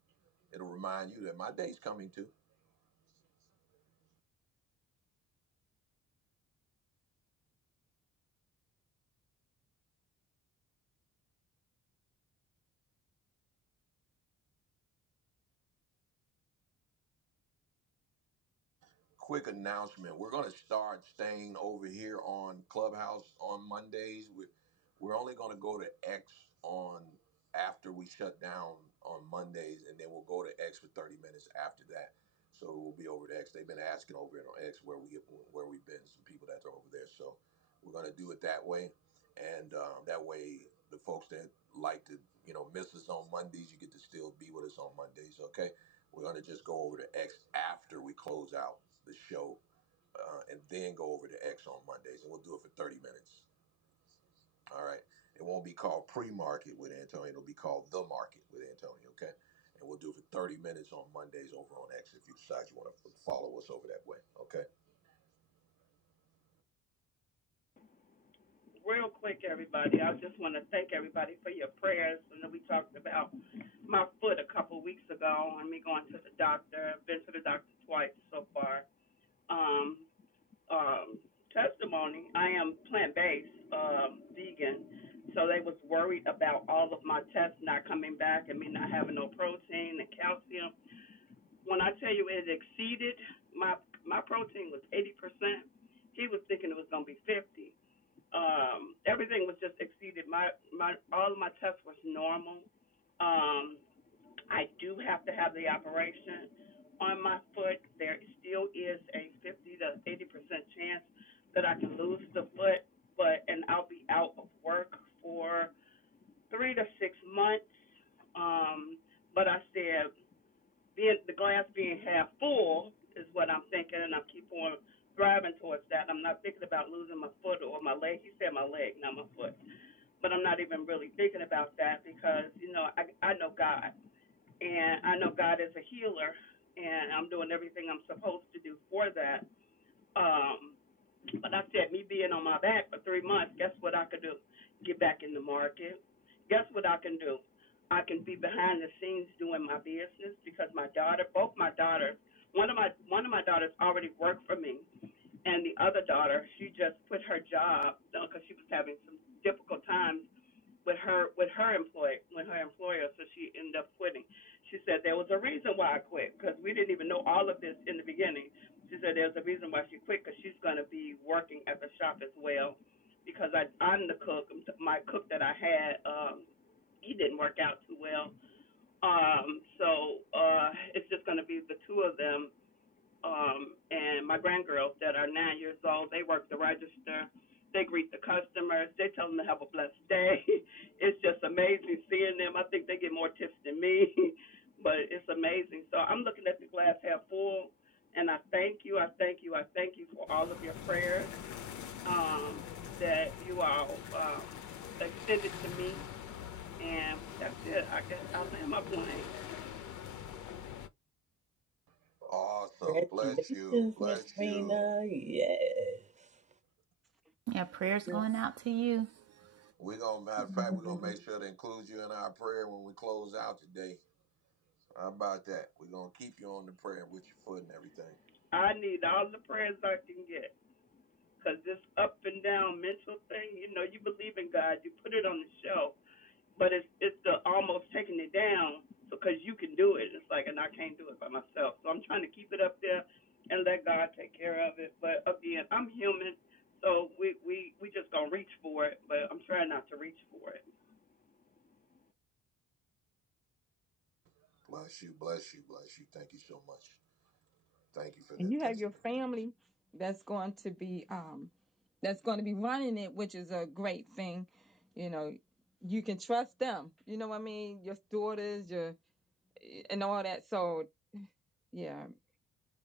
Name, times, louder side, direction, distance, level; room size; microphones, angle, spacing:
voice 1, 0.5-2.3 19.2-24.5 25.0-27.2 27.5-32.1 32.5-37.3 37.8-38.9 39.4-48.7 49.1-49.6 50.1-53.4 54.7-59.3 59.8-64.7 212.2-214.8 219.8-224.0 224.9-228.2 254.6-257.0 257.9-258.8, right 8 dB, 80° right, 1.2 m, -42 dB
voice 2, 68.8-77.6 77.9-78.8 79.5-80.0 80.7-81.2 81.5-91.2 91.6-93.8 94.0-95.6 96.2-97.7 98.3-102.6 103.2-103.8 104.5-108.2 108.4-111.0 111.3-112.8 113.2-115.7 116.5-117.6 118.3-119.0 119.3-120.1 121.0-124.8 125.2-129.9 130.2-133.9 134.6-138.4 138.6-139.4 140.1-140.8 141.2-146.0 146.5-147.4 147.9-152.2 152.5-155.1 155.4-159.2 159.4-160.2 160.9-163.1 163.4-172.7 173.3-176.4 177.0-178.3 179.0-182.5 183.2-187.3 187.7-197.7 198.1-201.3 202.0-202.6 203.0-204.6 205.0-206.0 206.8-209.4 228.5-230.5 231.4-234.8 235.0-235.9 236.6-238.8 239.1-243.0 243.5-246.3 246.8-250.6, left 3 dB, 25° left, 0.7 m, -34 dB
sound 1, 200.3-210.9, left 9 dB, 75° left, 0.7 m, -44 dB
voice 3, 212.9-213.4 213.7-216.0, right 4 dB, 25° right, 0.7 m, -33 dB
voice 4, 217.5-219.6, right 10 dB, 55° right, 0.5 m, -34 dB
voice 5, 220.4-221.2 258.4-259.5 259.9-261.5 262.0-264.5 265.0-265.4 265.8-268.9 269.6-270.9 271.1-271.3 271.7-272.1, right 1 dB, ahead, 0.4 m, -37 dB
4.7 x 2.9 x 3.3 m
cardioid pair, 90°, 30 cm